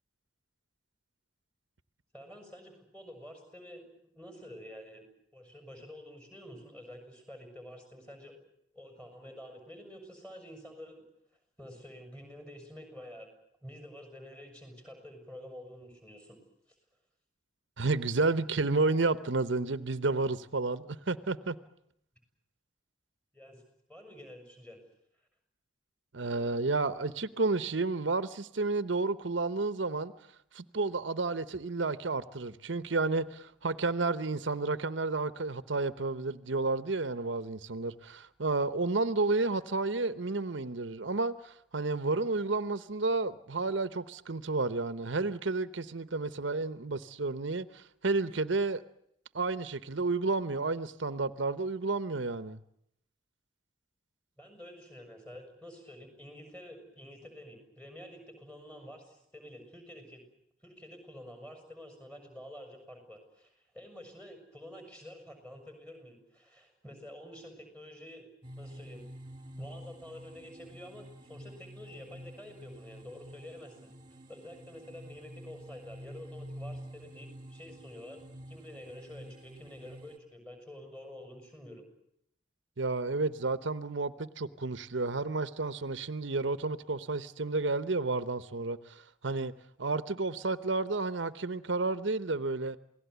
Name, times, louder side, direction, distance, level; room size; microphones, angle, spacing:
voice 1, 2.1-5.0 5.3-8.3 8.7-11.0 11.6-13.3 13.6-16.4 23.3-23.6 23.9-24.8 54.4-60.2 60.6-68.2 68.6-69.1 69.6-73.9 74.3-78.2 78.5-81.9, left 1 dB, 5° left, 6.6 m, -49 dB
voice 2, 17.8-21.6 26.1-30.1 30.5-48.8 49.3-52.6 82.8-89.5 89.8-92.8, right 3 dB, 75° right, 0.9 m, -31 dB
sound 1, 68.4-80.2, equal, 25° right, 2.1 m, -48 dB
28.0 x 19.0 x 8.1 m
head